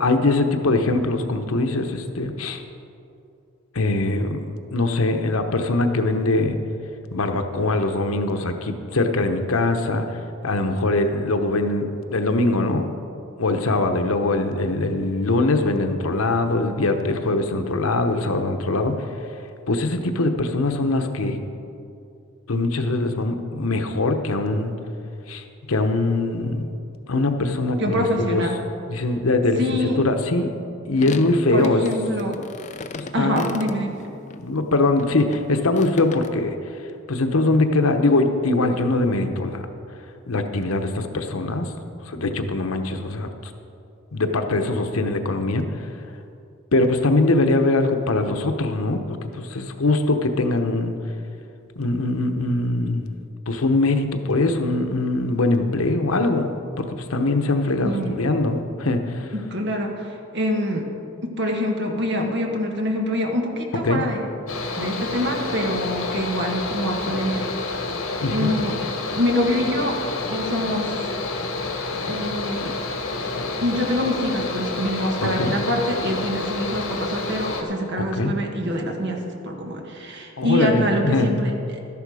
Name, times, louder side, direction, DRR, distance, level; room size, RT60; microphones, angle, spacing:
voice 1, 0.0-2.6 3.7-6.6 7.1-10.2 10.4-12.9 13.4-19.0 19.7-21.4 22.5-24.7 25.3-26.6 27.1-28.4 28.9-30.5 30.9-31.9 32.9-33.4 34.4-36.5 37.1-39.6 40.3-41.7 42.1-43.3 44.1-45.7 46.7-50.9 51.8-53.1 53.5-59.3 63.8-64.0 68.2-68.5 73.4-73.5 75.2-75.5 78.0-78.3 80.4-81.4, left 2 dB, 85° left, 6 dB, 1.0 m, -22 dB
voice 2, 27.8-28.6 29.6-30.0 31.5-32.4 33.1-34.0 57.8-58.2 59.3-60.9 61.2-64.3 64.8-67.4 68.3-68.8 69.2-70.0 70.3-71.0 71.9-72.7 73.6-81.9, equal, 55° right, 2 dB, 1.5 m, -25 dB
sound 1, 31.0-34.4 35.0-36.3, left 3 dB, 35° left, 0.5 m, -36 dB
Mechanical fan, 64.5-77.6, left 3 dB, 70° left, 1.8 m, -29 dB
12.5 x 11.0 x 4.9 m, 2.6 s
head